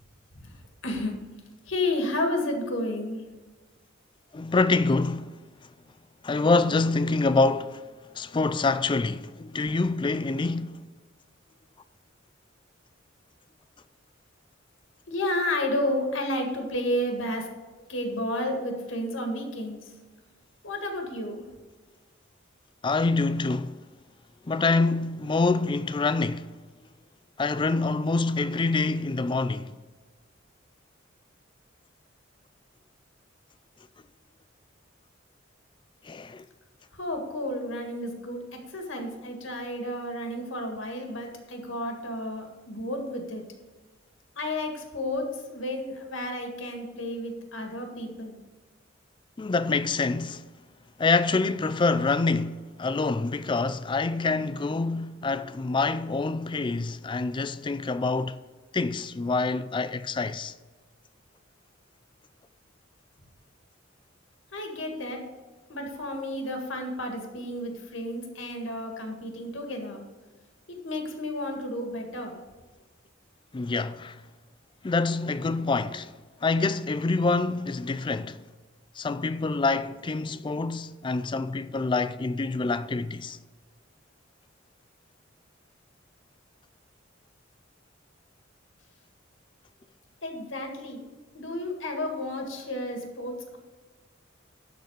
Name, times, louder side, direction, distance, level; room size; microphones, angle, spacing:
voice 1, 0.8-1.1 1.7-3.2 15.1-17.5 17.9-19.8 20.6-21.5 37.0-43.4 44.4-48.4 64.5-65.2 65.7-70.0 70.7-72.4 90.2-91.0 91.3-93.6, left 1 dB, 75° left, 1.8 m, -31 dB
voice 2, 4.3-5.4 6.2-10.8 22.8-23.8 24.4-26.6 27.4-29.8 36.0-36.5 49.4-50.5 51.0-58.4 58.7-60.5 73.5-74.2 74.8-76.1 76.4-78.4 78.9-83.4, left 3 dB, 25° left, 0.4 m, -26 dB
12.0 x 4.0 x 6.3 m
head